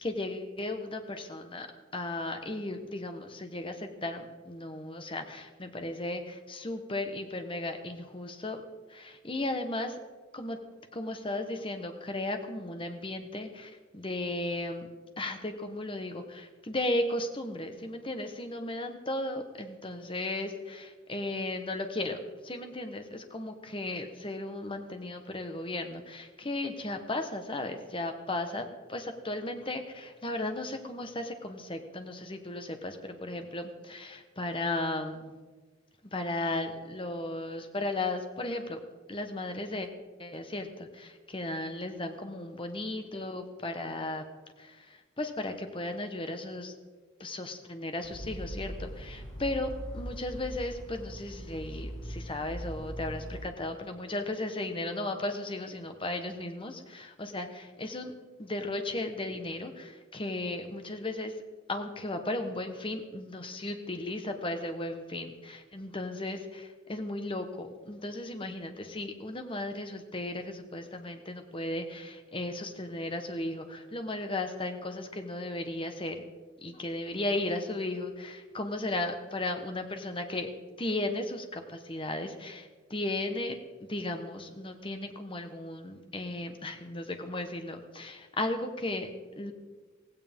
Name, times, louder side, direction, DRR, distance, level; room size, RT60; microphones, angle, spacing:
voice 1, 0.0-1.7 1.9-8.6 8.9-10.0 10.3-10.6 10.9-14.9 15.2-35.4 36.1-38.8 39.1-39.9 40.2-44.2 44.6-46.7 47.2-58.1 58.4-61.3 61.7-76.2 76.6-80.5 80.8-83.5 83.8-89.5, left 2 dB, 25° left, 6 dB, 1.2 m, -35 dB
sound 1, 48.0-53.5, equal, 70° left, 4.3 m, -41 dB
16.5 x 16.0 x 3.7 m, 1.4 s
head